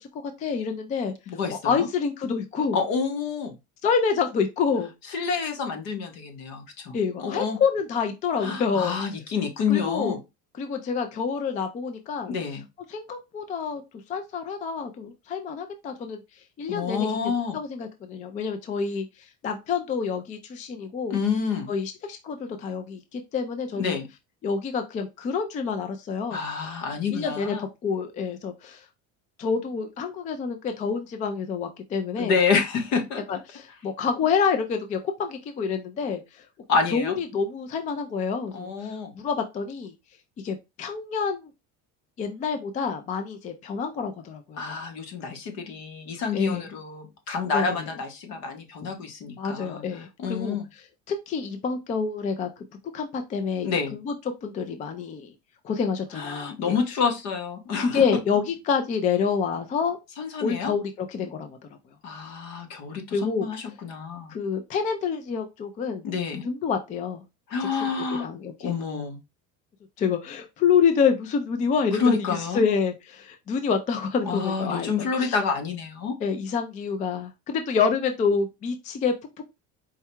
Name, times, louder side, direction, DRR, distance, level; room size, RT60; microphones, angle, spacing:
voice 1, 0.0-1.1 1.6-2.8 3.8-4.9 6.9-9.0 9.7-10.2 10.6-12.3 12.9-13.8 14.1-16.2 16.6-17.1 17.5-21.2 21.7-24.0 24.4-26.4 27.1-27.5 27.8-28.9 29.4-32.4 33.3-36.5 36.9-39.9 40.4-41.5 42.2-44.7 46.3-46.7 47.5-47.9 49.4-50.6 51.1-52.6 52.9-53.7 54.0-54.1 54.4-55.3 55.6-56.7 57.8-60.0 60.4-61.6 63.1-63.5 64.3-66.0 66.4-67.2 67.8-67.9 68.2-68.7 70.0-72.2 72.5-75.4 76.2-79.4, left 6 dB, 25° left, 6 dB, 0.4 m, -27 dB
voice 2, 1.3-1.9 2.7-3.5 5.1-7.6 8.4-10.2 12.3-12.6 16.7-17.6 21.1-21.7 23.7-24.1 26.3-27.6 32.2-33.2 36.7-37.2 38.5-39.1 44.6-50.6 53.6-53.9 56.1-58.1 60.2-60.7 62.0-64.3 66.0-66.5 67.5-68.3 68.6-69.2 71.9-72.6 74.3-76.2, left 5 dB, 65° left, 4 dB, 1.2 m, -28 dB
4.6 x 2.2 x 4.3 m, 0.24 s
cardioid pair, 170°, 30 cm